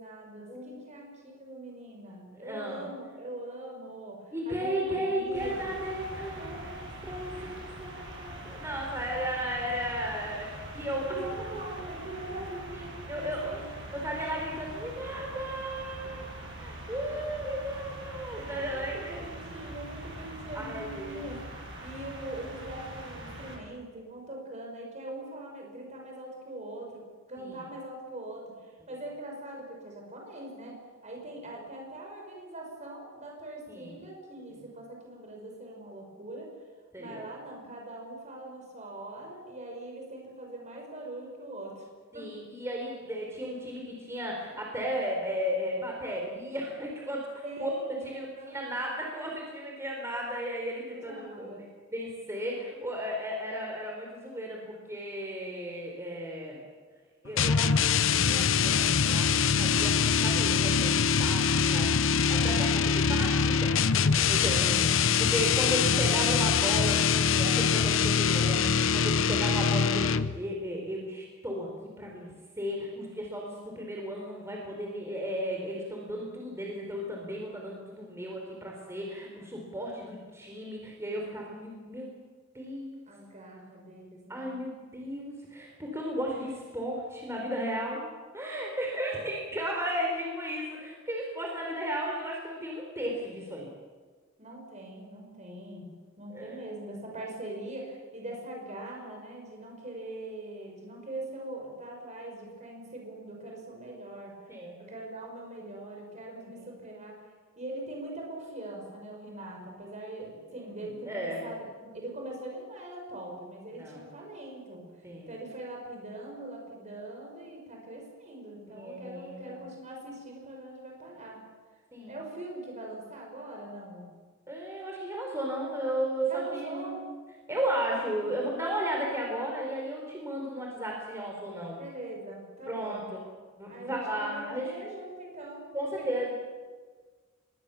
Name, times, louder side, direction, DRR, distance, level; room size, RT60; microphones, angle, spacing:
voice 1, 0.0-5.7 6.3-6.8 7.3-7.5 11.1-13.7 16.0-16.1 16.4-16.5 18.5-21.4 21.8-36.5 37.0-41.9 42.1-42.3 47.4-48.7 50.8-51.7 64.6-64.9 65.6-65.9 79.2-79.4 83.1-84.5 89.1-89.3 94.4-95.8 96.2-104.3 104.8-107.2 107.6-114.8 115.2-121.4 122.1-124.0 126.3-127.0 127.9-128.6 131.8-133.1 133.7-135.7 136.0-136.1, right 1 dB, 35° right, 0 dB, 5.8 m, -42 dB
voice 2, 2.3-2.8 4.3-6.6 7.1-11.2 13.1-13.6 13.9-19.2 20.5-21.2 27.4-27.6 33.7-34.0 36.9-37.2 42.1-47.7 48.0-51.5 51.9-56.6 57.2-57.8 58.2-62.0 62.3-71.7 72.0-72.3 72.6-82.1 82.5-83.0 84.3-88.0 88.3-93.7 96.3-96.6 104.5-104.8 106.4-106.7 110.6-111.4 113.8-114.0 115.0-115.3 118.7-119.7 121.9-122.2 124.5-127.0 127.5-131.8 132.7-133.0 133.6-134.7 135.7-136.3, equal, 15° right, -1 dB, 4.4 m, -35 dB
sound 1, 5.3-23.6, right 1 dB, 65° right, 7.5 m, -43 dB
sound 2, 57.4-70.4, left 6 dB, 75° left, 0.8 m, -24 dB
26.5 x 22.5 x 7.1 m, 1.5 s
head